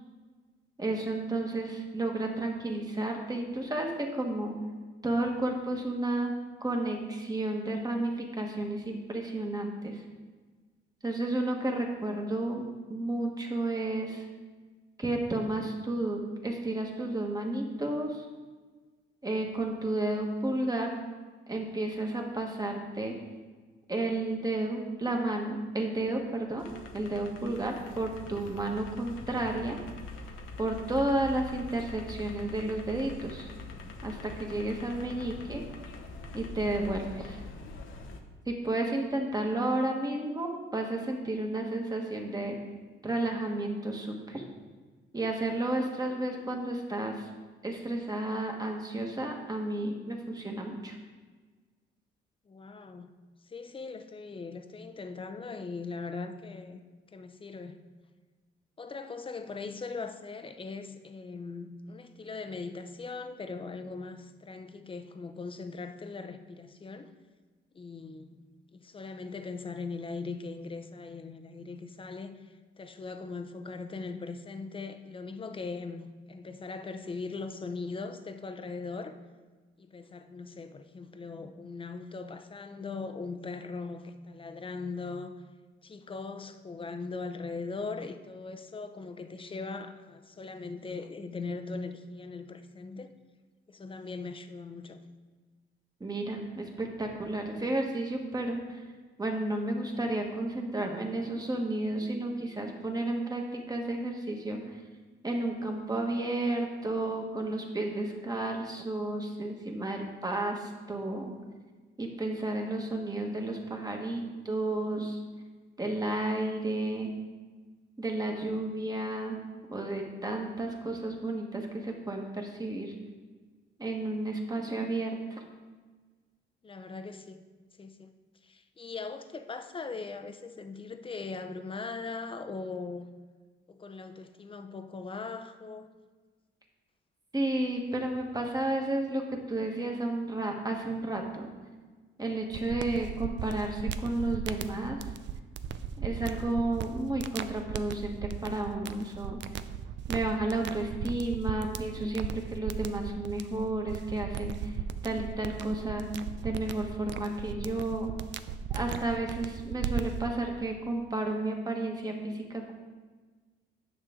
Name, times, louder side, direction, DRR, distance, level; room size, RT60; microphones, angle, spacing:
voice 1, 0.8-4.6 5.0-6.3 6.6-10.0 11.0-12.6 12.9-14.3 15.0-18.2 19.2-20.9 21.5-23.1 23.9-26.7 26.9-29.8 30.6-33.5 34.0-35.6 36.3-37.4 38.4-42.6 43.0-44.4 45.1-47.3 47.6-51.0 96.0-98.8 99.2-104.6 105.2-111.3 112.0-115.2 115.8-117.1 118.0-119.4 119.7-122.9 123.8-125.4 137.3-141.5 142.2-145.0 146.0-149.4 150.1-154.7 155.0-156.1 156.4-158.1 158.7-162.7, right 2 dB, 20° right, 2 dB, 1.6 m, -32 dB
sound 1, 26.6-38.2, left 3 dB, 80° left, 1.0 m, -43 dB
voice 2, 52.5-53.1 53.5-56.8 57.1-57.8 58.8-67.1 67.7-68.4 68.7-79.2 79.8-85.3 85.8-93.1 93.7-95.0 124.7-124.8 126.6-127.4 127.8-128.1 128.4-133.1 133.7-135.9, left 4 dB, 25° left, 7 dB, 0.7 m, -40 dB
sound 2, 142.5-160.3, right 8 dB, 65° right, 0.5 m, -37 dB
9.4 x 6.5 x 3.7 m, 1.4 s
cardioid pair, 90°, 20 cm